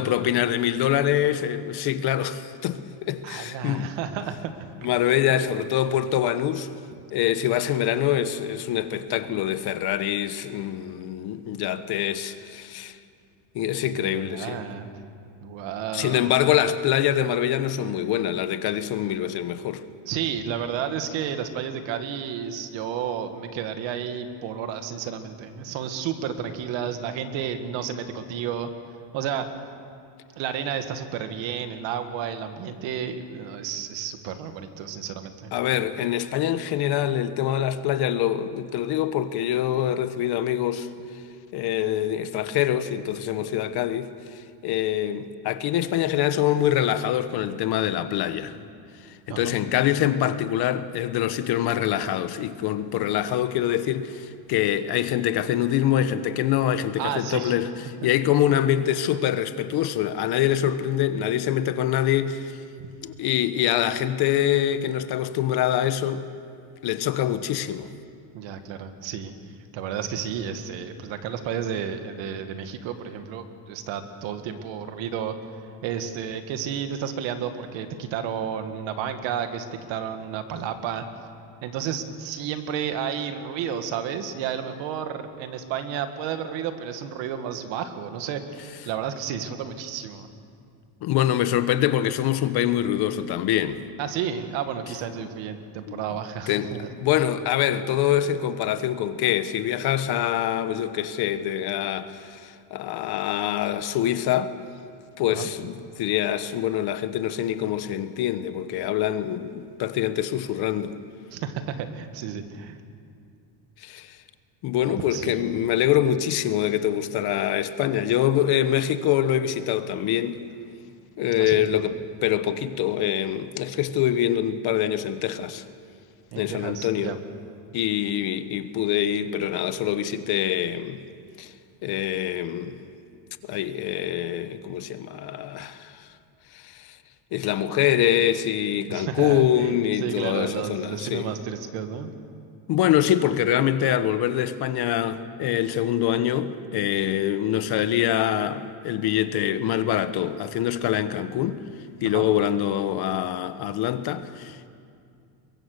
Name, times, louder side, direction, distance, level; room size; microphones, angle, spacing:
voice 1, 0.0-3.9 4.8-6.7 7.1-13.0 13.5-14.6 15.9-19.8 35.5-40.9 41.5-44.1 44.6-48.5 49.1-57.7 58.0-62.5 63.0-66.3 66.8-67.9 91.0-93.8 95.9-96.0 96.5-104.5 105.2-111.0 113.8-114.2 114.6-120.4 121.2-122.0 122.2-125.6 126.4-127.1 127.7-131.0 131.4-131.5 131.8-132.8 133.4-136.0 136.5-137.0 137.3-141.3 142.7-151.6 152.0-154.7, left 11 dB, 50° left, 1.1 m, -24 dB
voice 2, 3.2-4.5 5.9-6.0 13.8-14.9 15.4-16.4 20.1-28.7 29.1-29.5 30.4-35.5 49.3-49.6 57.0-57.5 68.3-69.3 69.7-75.3 75.8-81.0 81.6-90.3 94.0-96.8 105.3-105.5 111.3-112.8 114.8-115.5 121.3-121.7 126.3-127.2 138.9-142.1 152.0-152.3, right 8 dB, 65° right, 2.1 m, -32 dB
23.0 x 22.5 x 6.7 m
cardioid pair, 140°, 48 cm